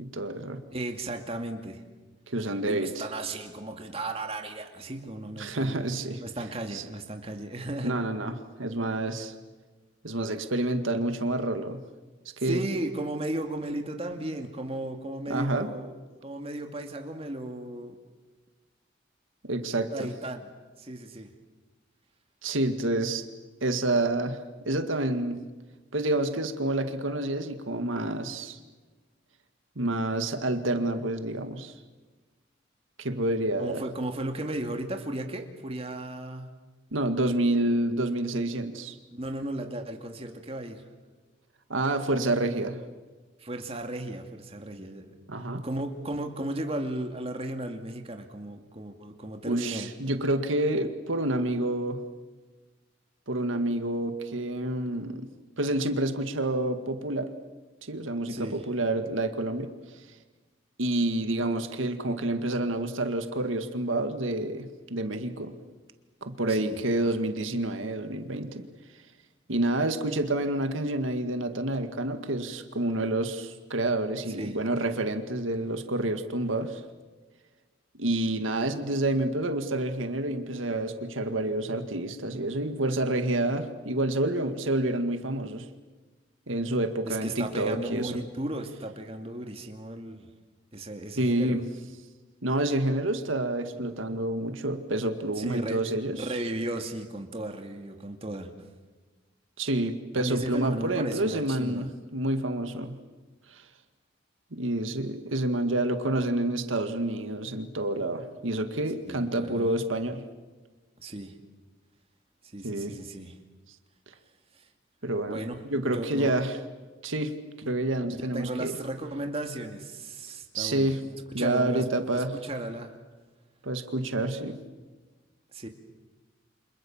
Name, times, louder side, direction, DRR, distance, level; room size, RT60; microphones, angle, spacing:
voice 1, 0.0-0.6 2.3-2.9 5.4-6.2 6.7-6.9 7.8-8.3 8.6-9.3 10.0-11.8 12.4-12.6 15.3-15.7 19.4-20.1 22.4-23.2 23.6-25.4 25.9-28.6 29.8-31.7 33.0-33.8 36.9-39.0 41.7-42.8 45.3-45.6 49.4-52.0 53.3-55.3 55.6-57.3 57.9-59.7 60.8-65.5 66.2-68.6 69.5-76.8 78.0-85.7 86.5-88.2 91.2-91.6 92.4-96.3 99.6-103.0 103.5-103.6 104.5-110.2 112.6-112.9 115.0-115.4 115.7-116.6 117.0-118.7 120.5-121.0 121.3-122.3 123.6-124.6, right 1 dB, 90° right, 8 dB, 2.0 m, -28 dB
voice 2, 0.7-1.8 2.7-5.8 6.2-7.9 12.4-15.9 16.2-17.9 19.9-20.5 20.8-21.3 33.6-36.5 39.1-40.8 43.4-45.1 45.6-49.9 58.3-58.6 66.5-66.8 74.3-74.6 87.1-90.3 90.7-91.6 95.4-95.8 96.2-98.7 100.2-101.9 109.1-109.7 111.0-111.4 112.5-113.4 114.6-114.7 115.3-115.6 115.9-116.3 118.1-120.9 121.4-122.9 125.5-125.7, right 1 dB, 30° right, 4 dB, 2.4 m, -35 dB
29.5 x 26.5 x 7.3 m, 1.3 s
head